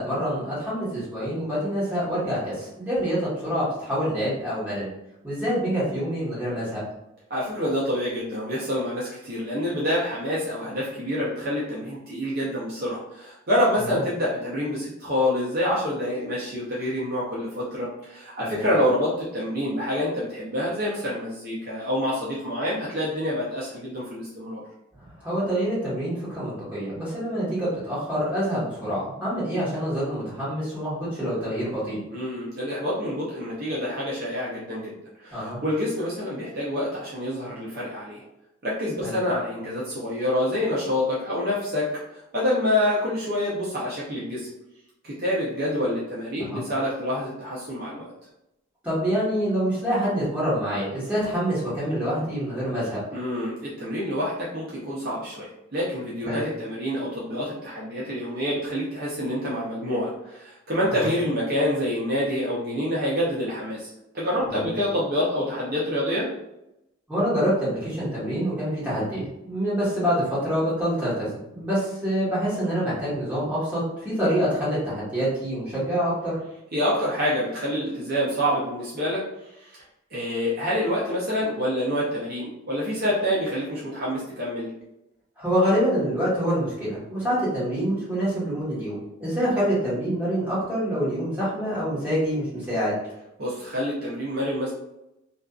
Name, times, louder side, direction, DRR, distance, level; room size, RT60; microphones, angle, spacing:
voice 1, 0.0-4.9 5.2-6.8 13.9-14.0 18.4-18.7 25.2-32.0 35.3-35.6 39.0-39.1 46.4-46.6 48.8-53.0 56.3-56.4 61.0-61.1 64.5-64.7 67.1-71.3 71.5-76.4 85.4-92.9, equal, 5° right, -11 dB, 1.1 m, -26 dB
voice 2, 7.3-24.6 32.1-38.2 38.6-41.9 42.1-44.5 45.0-48.1 53.1-66.3 76.7-79.2 79.6-79.8 80.1-84.7 93.4-94.7, left 1 dB, 45° right, -7 dB, 0.6 m, -27 dB
2.5 x 2.4 x 2.3 m, 0.87 s
head